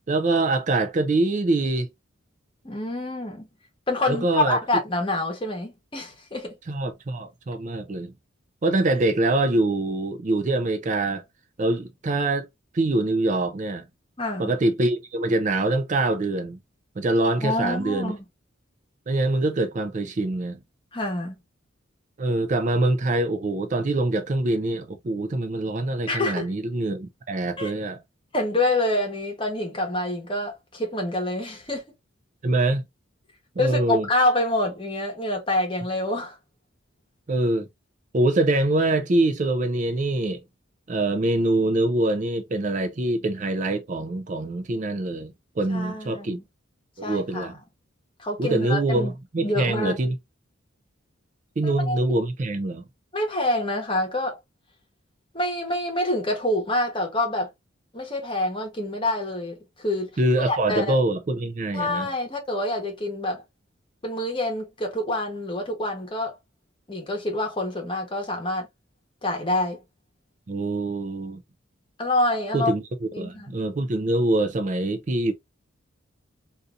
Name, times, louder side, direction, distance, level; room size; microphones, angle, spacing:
voice 1, 0.1-1.9 4.1-4.6 6.7-8.1 8.6-11.2 11.6-12.5 12.7-13.8 14.4-16.6 17.0-18.1 19.1-20.6 22.2-28.0 32.4-32.8 33.6-34.1 37.3-37.7 38.1-40.4 40.9-46.4 47.0-47.6 48.4-50.1 51.6-52.8 60.2-62.1 70.5-71.4 72.5-72.8 73.2-75.3, right 2 dB, 40° right, 0.4 m, -24 dB
voice 2, 2.6-3.5 3.9-6.5 14.2-14.5 17.4-18.3 20.9-21.4 26.1-26.5 27.6-27.7 28.3-31.8 33.6-36.4 45.7-46.4 47.0-47.5 48.2-49.1 49.4-50.0 51.6-52.0 53.1-54.4 55.3-57.5 57.9-60.1 60.4-61.0 61.7-63.4 64.0-66.4 66.9-68.7 69.2-69.8 72.0-72.7 73.1-73.6, left 1 dB, 25° left, 1.1 m, -27 dB
3.8 x 2.7 x 2.4 m
head